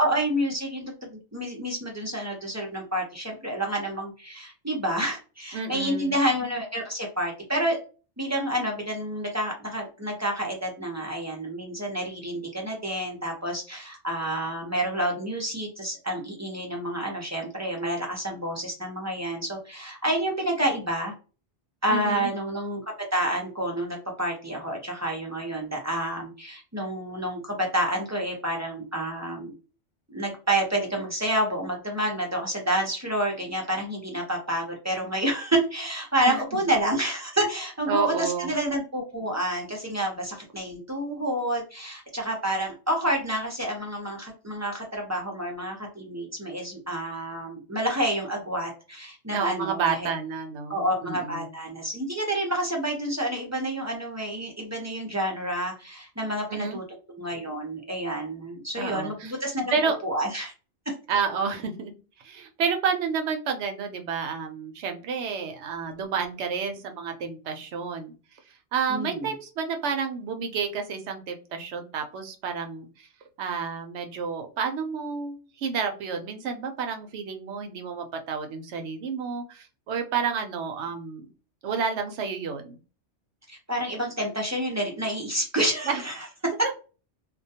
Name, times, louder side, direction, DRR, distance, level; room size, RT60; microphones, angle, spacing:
voice 1, 0.0-7.8 8.2-21.1 21.8-22.8 23.1-29.5 30.1-50.1 50.7-56.8 57.2-60.5 60.9-61.0 68.9-69.3 83.5-86.5, right 1 dB, 20° right, 0 dB, 0.4 m, -29 dB
voice 2, 5.5-6.1 21.9-22.3 36.2-36.4 37.9-38.5 49.3-51.5 56.5-56.8 58.8-59.3 59.7-60.0 61.1-61.9 62.2-68.1 68.7-73.1 73.4-81.3 81.6-82.8 85.9-86.0, right 6 dB, 75° right, 5 dB, 0.8 m, -30 dB
2.3 x 2.2 x 2.7 m, 0.34 s
omnidirectional pair, 1.2 m